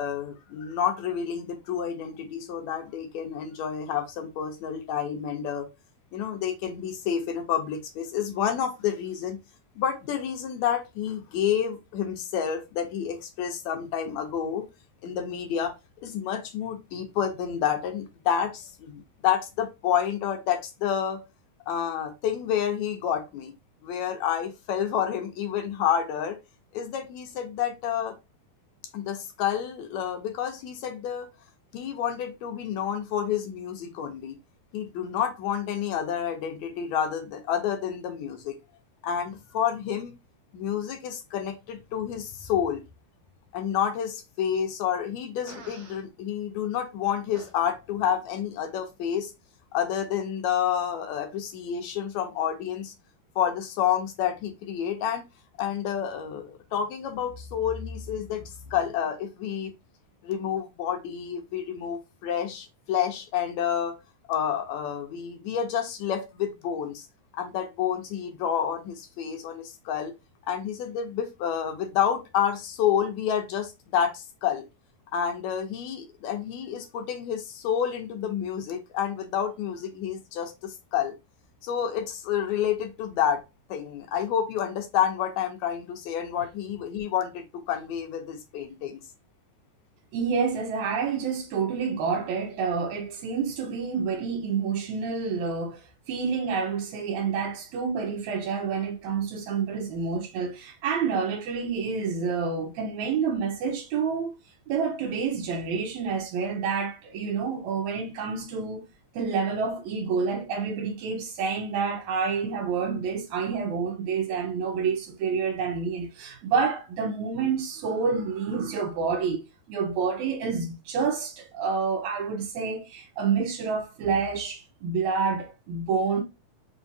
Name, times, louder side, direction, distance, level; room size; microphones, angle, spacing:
voice 1, 0.0-5.7 6.1-9.4 9.8-14.7 15.0-15.7 16.0-21.2 21.7-23.5 23.8-26.4 26.7-28.2 28.9-31.3 31.7-34.4 34.7-38.6 39.0-40.1 40.5-42.8 43.5-49.3 49.7-52.9 53.4-55.2 55.6-59.7 60.2-64.0 64.3-67.1 67.3-70.1 70.5-74.7 75.1-81.1 81.6-83.4 83.7-89.0, left 9 dB, 75° left, 2.1 m, -29 dB
Fart, 45.5-46.0 47.3-47.5, right 4 dB, 50° right, 2.0 m, -46 dB
voice 2, 90.1-104.3 104.7-108.9 109.2-119.4 119.7-126.2, right 5 dB, 80° right, 2.2 m, -28 dB
5.4 x 2.8 x 2.6 m
omnidirectional pair, 3.3 m